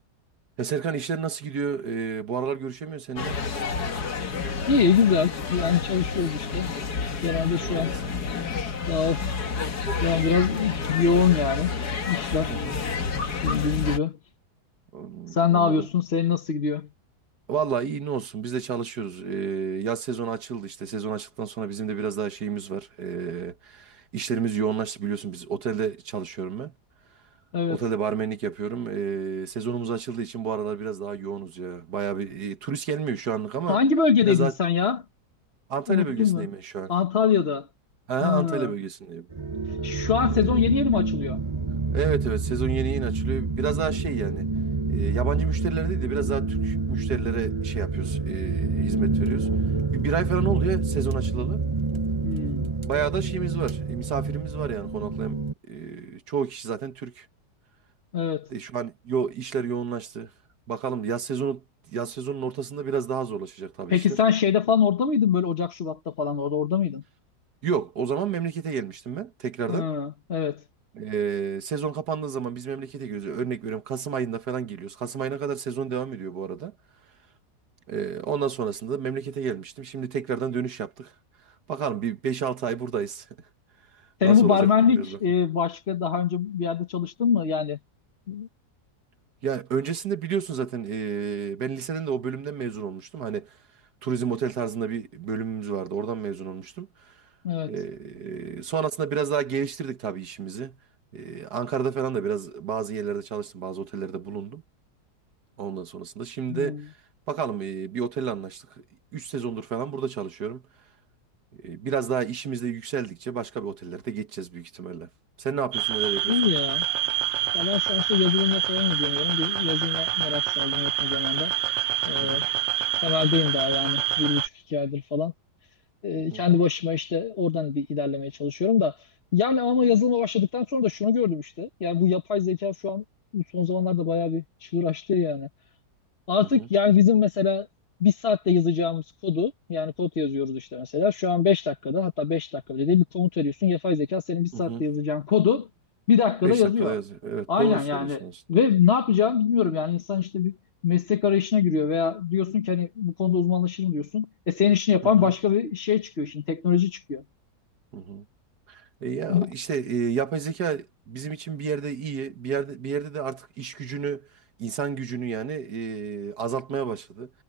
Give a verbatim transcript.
Ya Serkan, işler nasıl gidiyor? Ee, bu aralar görüşemiyoruz seninle. İyi, güzel. Yani çalışıyoruz işte. Genelde şu an daha yani biraz yoğun yani işler bildiğin gibi. Sen ne yapıyorsun? Senin nasıl gidiyor? Vallahi iyi, ne olsun, biz de çalışıyoruz. Ee, yaz sezonu açıldı, işte sezon açıldıktan sonra bizim de biraz daha şeyimiz var. Ee, işlerimiz yoğunlaştı, biliyorsun biz otelde çalışıyorum ben. Evet. Otelde barmenlik yapıyorum. Ee, sezonumuz açıldığı için bu aralar biraz daha yoğunuz ya. Bayağı bir e, turist gelmiyor şu anlık ama Hangi biraz bölgedeydin daha sen ya? Antalya Unuttun bölgesindeyim mu? ben şu an. Antalya'da. Ha, Antalya Ha. bölgesindeyim. Şu an sezon yeni yeni mi açılıyor? Evet, evet, sezon yeni yeni açılıyor. Biraz daha şey yani, e, yabancı müşterilere değil de biraz daha Türk müşterilere şey yapıyoruz, e, hizmet veriyoruz. Bir, bir ay falan oldu ya sezon açılalı. Hmm. Bayağı da şeyimiz var, e, misafirimiz var yani konaklayan. E, çoğu kişi zaten Türk. Evet. E, şu an yo, işler yoğunlaştı. Bakalım, yaz sezonu yaz sezonun ortasında biraz daha zorlaşacak tabii Peki işler. sen şeyde falan orada mıydın, böyle Ocak Şubat'ta falan orada orada mıydın? Yok, o zaman memlekete gelmiştim ben tekrardan. Ha, evet. Ee, sezon kapandığı zaman biz memlekete geliyoruz. Örnek veriyorum, Kasım ayında falan geliyoruz. Kasım ayına kadar sezon devam ediyor bu arada. Ee, ondan sonrasında da memlekete gelmiştim. Şimdi tekrardan dönüş yaptık. Bakalım, bir beş altı ay buradayız. Senin Nasıl bu olacak bilmiyoruz barmenlik bakalım. e, başka daha önce bir yerde çalıştın mı? Yani Ya öncesinde biliyorsun zaten, ee, ben liseden de o bölümden mezun olmuştum. Hani turizm otel tarzında bir bölümümüz vardı. Oradan mezun olmuştum. evet. Ee, sonrasında biraz daha geliştirdik tabii işimizi. Ee, Ankara'da falan da biraz bazı yerlerde çalıştım. Bazı otellerde bulundum. Ondan sonrasında şimdi Hmm. bakalım, e, bir otelle anlaştık. Üç sezondur falan burada çalışıyorum. E, Biraz daha işimizde yükseldikçe başka bir otellerde geçeceğiz büyük ihtimalle. Sen ne yapıyorsun, neler İyi yapıyorsun? ya. Ya ben şu an işte yazılımla falan ilgileniyorum. Bir yazılıma merak saldım yakın zamanda. Ee, Hı hı, temeldeyim daha yani. Bir buçuk iki aydır falan. Ee, hı hı, kendi başıma işte oradan bir ilerlemeye çalışıyorum da. Yani ama yazılıma başladıktan sonra da şunu gördüm işte. Yani bu yapay zeka şu an bu son zamanlarda bayağı bir çığır açtı yani. hı Artık hı. yani bizim mesela bir saatte yazacağımız kodu yani kod yazıyoruz işte mesela şu an beş dakikada hatta beş dakikada değil bir komut veriyorsun yapay zeka senin bir Hı saatte hı. yazacağın kodu bir dakikada Beş dakikada yazıyor. yazıyor. Evet, doğru Aynen yani söylüyorsunuz. ve ne yapacağımı bilmiyorum yani insan işte bir meslek arayışına giriyor veya diyorsun ki hani bu konuda uzmanlaşırım diyorsun. E senin işini Hı yapan hı, başka bir şey çıkıyor şimdi teknoloji çıkıyor. hı hı. E ya Bu, işte, e, yapay zeka bizim için bir yerde iyi, bir yerde bir yerde de artık iş gücünü, insan gücünü yani e, azaltmaya başladı.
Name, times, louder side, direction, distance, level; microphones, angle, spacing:
voice 1, 0.6-3.4 7.6-8.1 12.5-12.8 14.9-15.9 17.5-26.7 27.7-33.8 34.2-34.6 35.7-36.9 38.1-39.3 40.3-40.6 41.9-44.5 44.9-49.5 49.9-51.6 52.8-55.4 55.7-57.3 58.5-60.3 60.7-64.2 67.6-69.9 70.9-76.7 77.9-81.1 81.7-83.3 84.2-85.2 89.4-93.5 94.0-97.1 97.7-100.8 101.1-104.6 105.6-106.8 107.3-108.7 109.1-110.6 111.6-115.1 115.4-116.4 122.2-122.5 126.1-126.4 136.4-136.7 144.5-144.8 146.4-148.4 155.0-155.3 157.9-158.2 158.7-164.3 164.6-167.3, right 7 dB, 70° right, 1.9 m, -30 dB
sound 1, 3.2-14.0, left 5 dB, 65° left, 2.2 m, -30 dB
voice 2, 4.7-6.7 7.2-7.9 8.9-9.7 10.0-11.8 12.1-12.6 13.4-14.2 15.3-16.9 27.5-27.8 33.7-35.0 35.9-36.5 36.9-37.7 38.2-38.7 39.8-41.4 52.2-52.7 58.1-58.5 63.9-67.0 69.7-70.6 84.2-87.8 88.3-88.5 97.4-97.7 106.5-106.8 116.3-116.8 117.5-121.5 122.0-122.4 123.0-125.3 126.0-129.0 129.3-133.0 133.3-135.5 136.3-137.7 138.0-145.7 146.1-146.9 147.5-148.2 148.5-150.5 150.8-157.2 159.3-159.5, left 7 dB, 40° left, 1.4 m, -23 dB
sound 2, 39.3-55.5, right 3 dB, 30° right, 0.5 m, -27 dB
sound 3, 115.7-124.5, right 13 dB, 85° right, 0.6 m, -26 dB
omnidirectional pair, 1.8 m